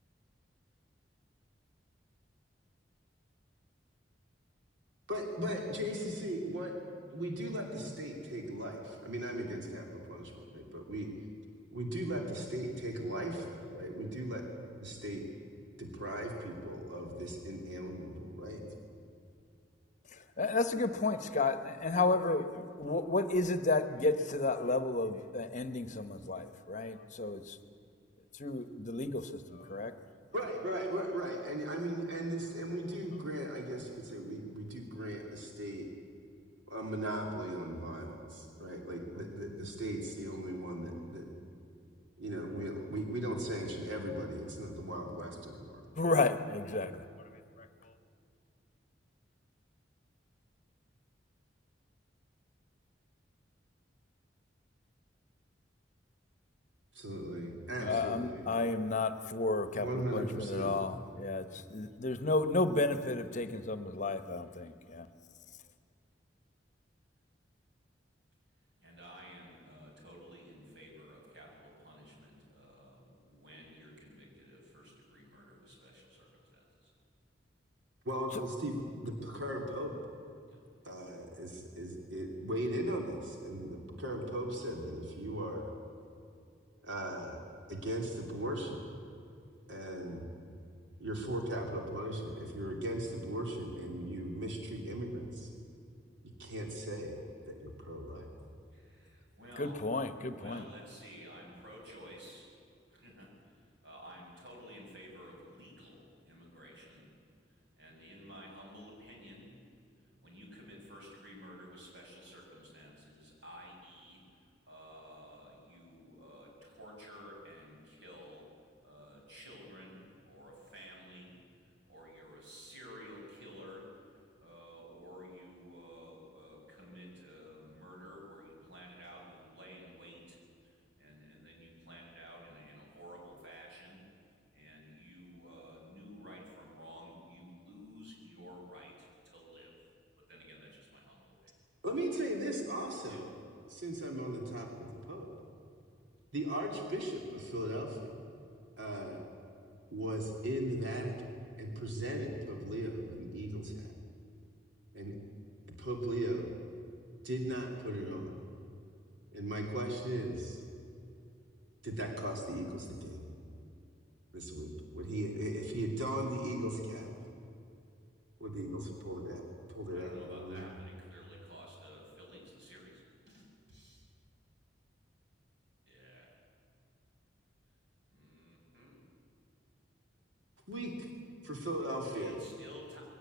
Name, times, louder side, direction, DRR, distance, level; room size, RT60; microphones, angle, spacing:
voice 1, 5.1-6.7 7.1-11.1 11.7-14.4 14.8-15.2 15.8-18.6 30.3-35.9 36.7-41.3 42.2-45.7 57.0-58.5 59.8-60.7 78.0-79.9 80.8-85.7 86.8-87.4 87.7-88.8 89.7-90.3 91.0-95.5 96.4-97.2 97.5-98.3 141.8-143.3 143.7-145.3 146.3-148.1 148.8-149.2 149.9-151.3 151.6-153.9 154.9-155.1 155.8-156.5 157.2-158.4 159.3-160.6 161.8-163.2 164.3-167.1 168.4-170.7 180.7-181.1 181.4-182.4, right 1 dB, 90° right, 2 dB, 3.0 m, -38 dB
voice 2, 20.1-27.6 28.3-29.9 45.9-47.1 47.6-47.9 57.8-65.1 99.6-100.6, left 3 dB, 40° left, 11 dB, 1.1 m, -32 dB
voice 3, 68.8-76.9 80.5-80.6 98.7-100.0 100.3-102.5 102.9-107.1 107.8-109.5 110.2-114.2 114.7-118.5 118.8-121.4 121.9-130.4 130.6-134.0 134.5-139.7 140.3-141.5 143.1-143.3 169.9-174.1 175.9-176.3 178.1-179.0 182.1-183.0, equal, 65° right, -1 dB, 7.2 m, -53 dB
22.0 x 17.5 x 9.5 m, 2.5 s
head